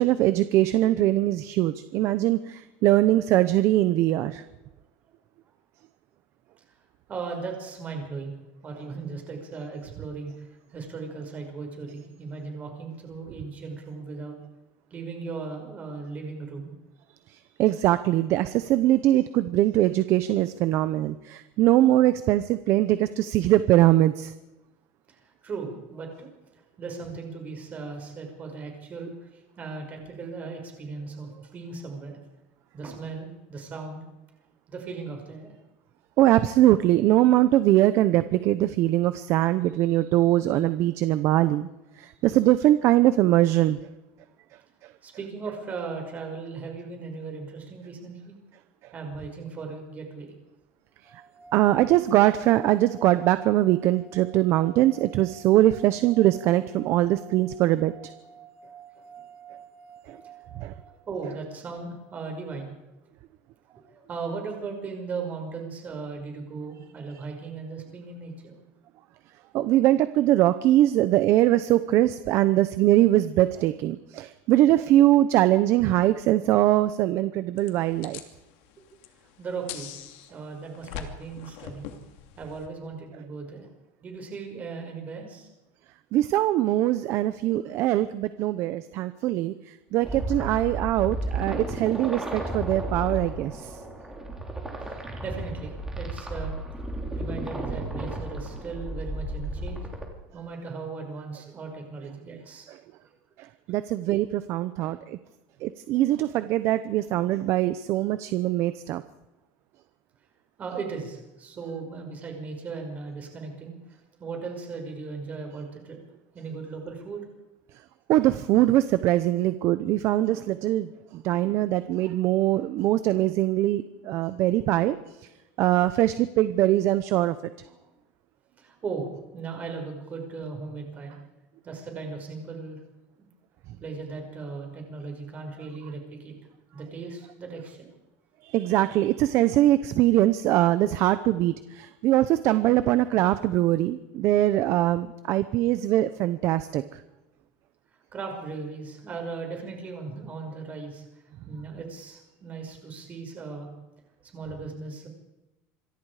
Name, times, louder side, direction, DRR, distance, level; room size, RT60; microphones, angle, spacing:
voice 1, 0.0-4.4 17.3-24.3 36.2-41.7 42.0-43.8 44.8-44.9 51.1-51.2 51.5-57.9 60.1-60.2 60.6-60.7 69.5-78.2 86.1-93.8 98.0-98.1 102.7-102.8 103.4-105.2 105.6-109.0 118.1-125.0 125.6-127.3 138.4-147.0, right 14 dB, 40° right, 13 dB, 0.8 m, -22 dB
voice 2, 7.1-8.3 8.6-14.4 14.9-16.7 25.1-26.3 26.6-32.2 32.7-34.0 34.7-35.5 45.0-48.4 48.9-50.3 59.2-59.3 60.2-60.3 60.8-62.7 63.8-68.5 79.2-79.9 80.3-81.9 82.4-83.7 84.0-85.5 94.9-96.6 97.1-99.9 100.3-102.7 110.6-116.0 116.3-117.2 127.7-127.8 128.6-131.2 131.6-132.8 133.2-133.3 133.8-136.3 136.7-137.9 148.1-153.7 154.2-155.1, right 4 dB, 25° right, 2 dB, 5.8 m, -37 dB
sound 1, 51.0-61.1, right 8 dB, 90° right, 7.0 m, -49 dB
sound 2, 77.6-82.7, left 10 dB, 65° left, 2.9 m, -43 dB
sound 3, 90.0-100.1, right 1 dB, 5° right, 3.3 m, -33 dB
26.5 x 23.0 x 5.0 m, 0.99 s
cardioid pair, 165°, 7 cm